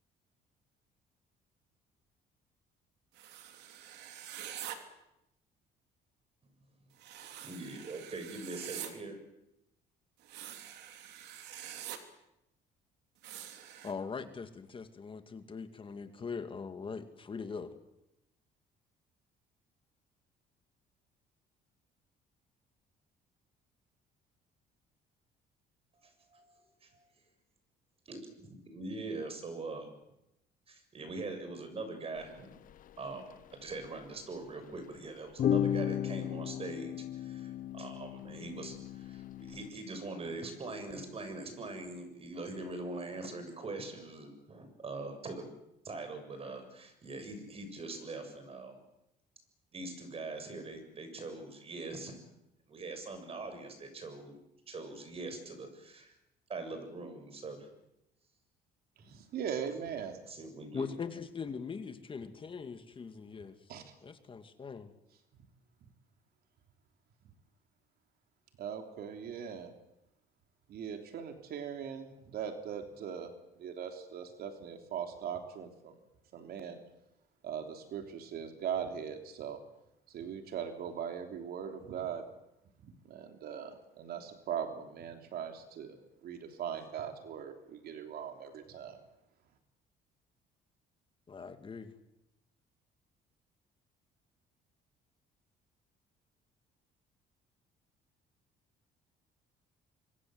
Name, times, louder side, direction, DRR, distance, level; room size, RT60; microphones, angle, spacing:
sound 1, 3.1-4.8 7.0-8.9 10.2-12.0 13.2-13.9, right 11 dB, 85° right, 3.3 m, -45 dB
voice 1, 7.4-9.2 26.0-26.9 28.1-29.9 30.7-32.5 33.0-33.3 33.5-45.4 45.8-48.8 49.7-52.2 52.7-54.4 54.7-56.1 56.5-57.7 59.0-59.1 60.3-60.8, right 3 dB, 35° right, 7 dB, 7.2 m, -42 dB
voice 2, 13.8-17.7 60.7-63.7 64.0-64.9 91.3-91.9, left 5 dB, 30° left, 8 dB, 2.2 m, -41 dB
sound 2, 32.2-32.3 32.7-32.9 33.7-34.1 35.4-39.7, left 10 dB, 55° left, 0.9 m, -34 dB
voice 3, 59.1-60.2 63.7-63.8 68.6-69.7 70.7-73.3 73.6-75.9 76.3-76.8 77.4-79.6 80.1-82.2 82.8-89.0, right 8 dB, 65° right, 5 dB, 3.2 m, -40 dB
25.5 x 24.0 x 7.9 m, 0.88 s
cardioid pair, 110°, 17 cm